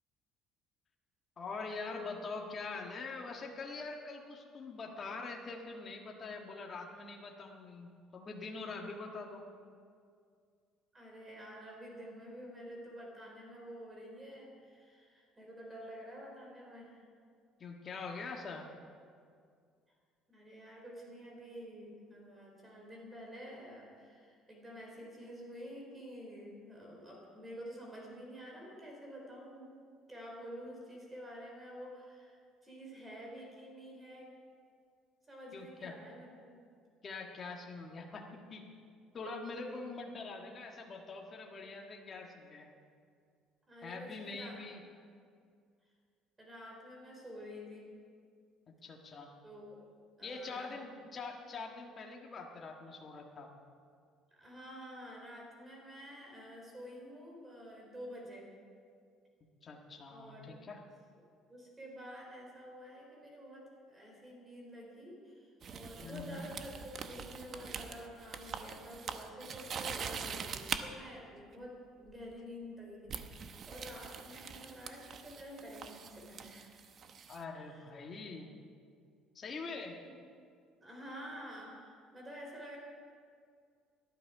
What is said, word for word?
और यार बताओ क्या हाल है। वैसे कल यार कल कुछ तुम बता रहे थे, फिर नहीं बताया, बोला रात में नहीं बताऊंगी, तो अभी दिन हो रहा है, अभी बता दो। अरे यार, अभी दिन में भी मेरे तो बताने में वो हो रही है। मेरे को तो डर लग रहा है बताने में। क्यों, क्या हो गया ऐसा? अरे यार, कुछ नहीं। अभी अ, चार दिन पहले अ, एकदम ऐसी चीज हुई कि अ, अब मेरे को तो समझ में ही नहीं आ रहा मैं कैसे बताऊं, क्या बोलूं उस चीज के बारे में। वो चीज है भी कि नहीं है, समझ क्यों, में नहीं क्या? आ रहा है मेरे को। क्या क्या सीन हो गया भाई? थोड़ा मेरे को भी मत डरा देना, ऐसा बताओ फिर बढ़िया से क्या सीन है। अरे है भी कुछ नहीं, नहीं रा, भी? रात में मैं सो रही थी। अच्छा अच्छा। तो अ, ये चार दिन रात चार चार दिन पहले की बात है, रात में सो रहे थे आप? हाँ, रात में मैं अ, सोई हूँ दो बजे। अच्छा अच्छा, हाँ और ठीक है। उसके बाद ऐसा हुआ है कि मेरी बहुत ऐसी नींद लगी और बहुत ज्यादा थक गई थी मैं। बहुत ज्यादा काम हो गया था सुबह से, तो फिर अ, तो मैं बहुत गहरी नींद लगी थी। और रात में ऐसा लगा जैसे मेरा पैर नीचे लग रहा है। अरे भाई, सही में? हाँ, मतलब ऐसा लग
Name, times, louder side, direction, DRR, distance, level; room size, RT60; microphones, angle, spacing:
voice 1, 1.4-9.4 17.6-18.7 35.5-36.0 37.0-38.6 39.1-42.7 43.8-44.8 48.8-49.3 50.2-53.5 59.6-60.8 66.0-66.5 77.3-78.5 79.3-80.0, left 3 dB, 30° left, 1 dB, 1.6 m, -44 dB
voice 2, 10.9-17.0 20.3-29.7 30.1-32.4 32.6-34.3 35.3-36.6 43.7-44.6 46.4-47.9 49.4-49.9 50.2-51.0 54.3-58.5 60.1-60.6 61.1-61.2 61.5-76.8 77.5-77.9 80.0-80.2 80.8-82.8, equal, 15° right, -1 dB, 3.5 m, -49 dB
sound 1, 65.6-70.8 72.1-72.3 73.1-77.4, right 6 dB, 40° right, 0.8 m, -43 dB
18.0 x 12.0 x 4.8 m, 2.2 s
cardioid pair, 140°, 0 cm